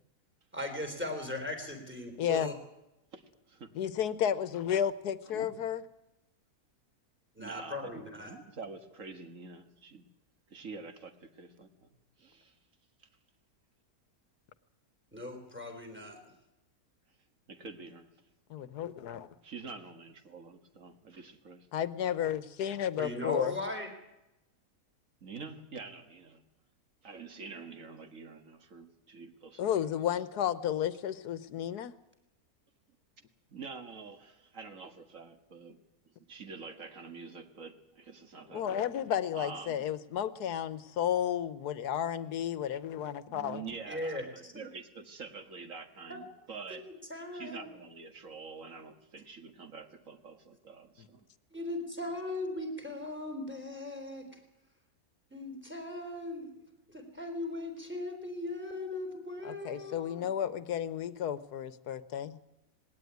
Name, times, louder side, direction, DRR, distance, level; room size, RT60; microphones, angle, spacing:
voice 1, 0.5-2.6 7.4-8.3 15.1-16.2 22.9-23.9 43.9-44.6 46.1-46.2 46.7-47.7 51.5-54.3 55.3-56.5 56.9-60.2, left 1 dB, 5° right, 4 dB, 3.9 m, -38 dB
voice 2, 2.2-2.5 3.7-5.8 18.5-19.3 21.7-23.5 29.6-31.9 38.5-43.6 59.4-62.4, left 9 dB, 85° left, 16 dB, 1.5 m, -32 dB
voice 3, 3.1-3.7 5.3-5.6 7.4-10.1 10.5-12.6 13.0-13.1 17.5-18.1 19.4-21.7 25.2-26.4 27.0-29.9 33.5-35.8 36.1-38.9 39.4-39.9 43.3-46.9 47.3-51.3, right 4 dB, 55° right, 8 dB, 2.1 m, -47 dB
19.5 x 17.5 x 9.4 m, 0.94 s
omnidirectional pair, 1.6 m